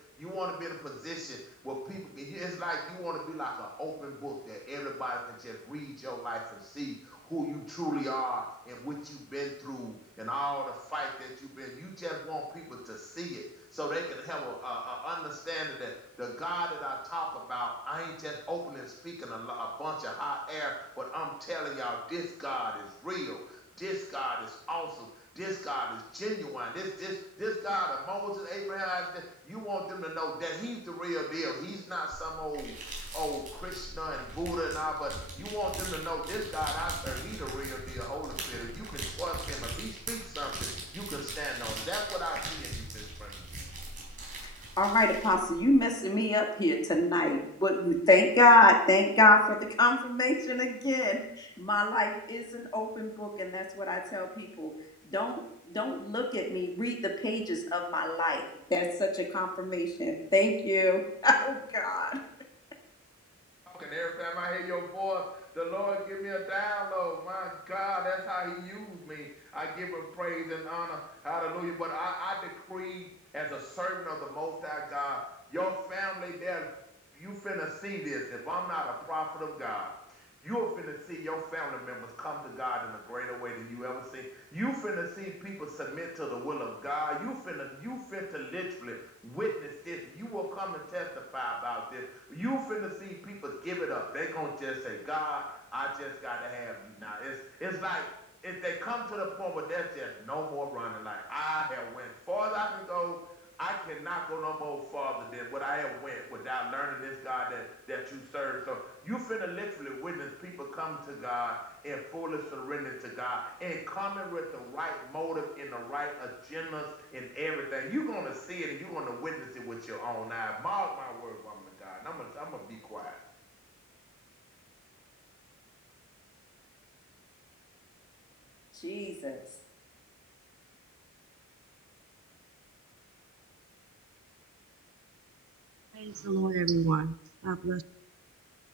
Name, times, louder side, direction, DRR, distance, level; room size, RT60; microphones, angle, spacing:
voice 1, 0.2-32.7 33.1-43.4 63.7-73.1 73.3-75.2 75.5-76.7 77.1-91.1 91.3-98.0 98.4-103.2 103.6-123.2, equal, ahead, -3 dB, 1.6 m, -36 dB
sound 1, 32.1-45.7, right 2 dB, 40° right, 4.1 m, -41 dB
voice 2, 44.8-54.7 55.0-58.4 58.7-62.2 128.8-129.4, left 2 dB, 20° left, 2 dB, 1.9 m, -26 dB
voice 3, 135.9-137.1 137.4-137.8, right 4 dB, 70° right, 18 dB, 0.5 m, -29 dB
11.5 x 7.5 x 7.6 m, 0.79 s
head